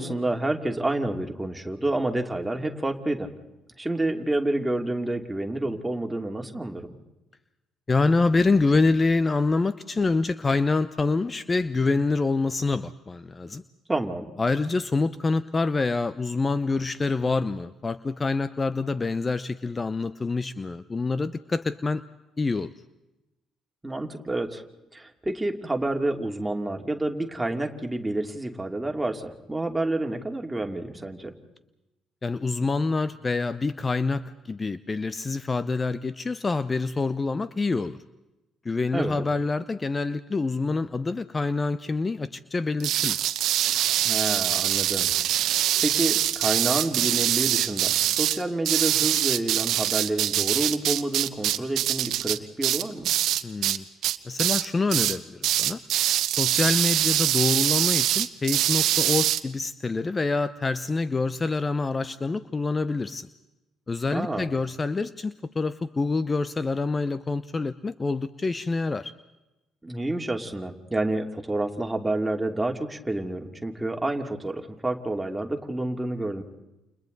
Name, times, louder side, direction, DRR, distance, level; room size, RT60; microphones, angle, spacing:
voice 1, 0.0-3.3 3.8-6.9 13.9-14.3 23.8-24.6 24.9-31.3 38.9-39.3 44.0-45.1 45.4-53.1 64.1-64.5 69.8-76.4, right 2 dB, 15° right, 3 dB, 2.9 m, -29 dB
voice 2, 7.9-13.6 14.4-22.0 22.4-22.7 32.2-38.0 38.6-43.2 53.4-53.8 54.2-55.8 56.4-63.3 63.9-69.1, left 3 dB, 30° left, 16 dB, 0.8 m, -26 dB
sound 1, 42.8-53.8 54.0-54.6 54.9-55.2 55.4-59.4, right 12 dB, 65° right, 0.9 m, -24 dB
29.5 x 29.0 x 4.0 m, 1.0 s
hypercardioid pair, 50°, 0 cm